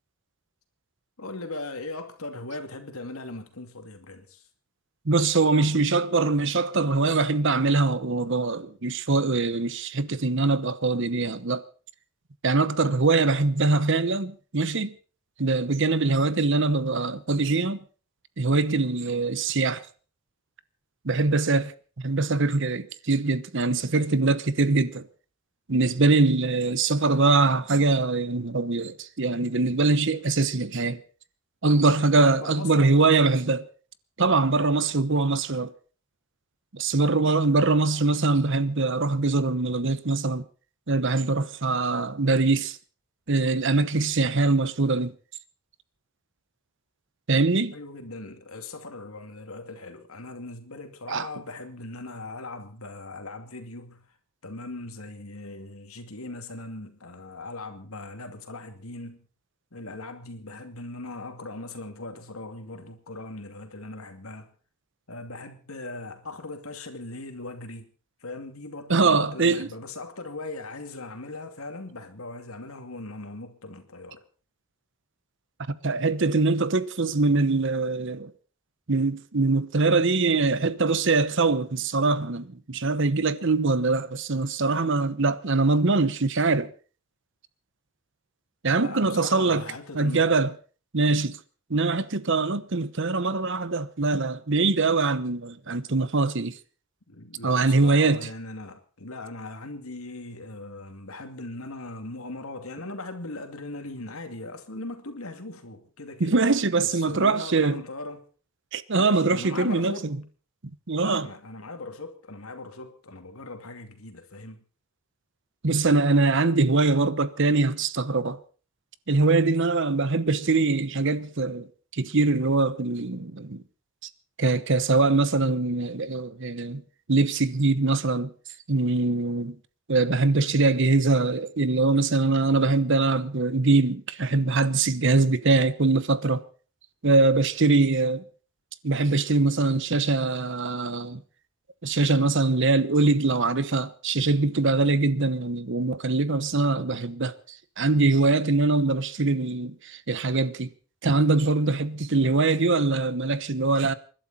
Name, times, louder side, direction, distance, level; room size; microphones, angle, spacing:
voice 1, 1.2-4.5 32.2-33.2 47.7-54.2 54.4-59.3 59.7-64.5 65.1-67.9 68.2-74.2 88.7-90.4 97.1-106.4 106.8-108.2 109.0-110.2 111.0-114.6, left 2 dB, 80° left, 2.5 m, -39 dB
voice 2, 5.1-11.6 12.4-14.9 15.4-17.8 18.4-19.9 21.0-21.7 22.0-25.1 25.7-31.0 31.6-33.6 34.2-35.7 36.7-40.4 40.9-42.8 43.3-45.1 47.3-47.7 51.1-51.3 68.9-69.7 75.7-78.3 78.9-86.7 88.6-89.6 89.9-90.5 90.9-91.4 91.7-96.6 97.4-98.2 106.2-107.8 108.7-110.2 110.9-111.3 115.6-118.4 119.1-121.7 121.9-123.6 124.4-126.8 127.1-128.3 128.7-129.5 129.9-136.4 137.0-138.2 138.8-141.2 141.8-147.3 147.8-150.7 151.0-153.9, right 3 dB, 55° right, 1.0 m, -23 dB
28.0 x 12.0 x 4.2 m
head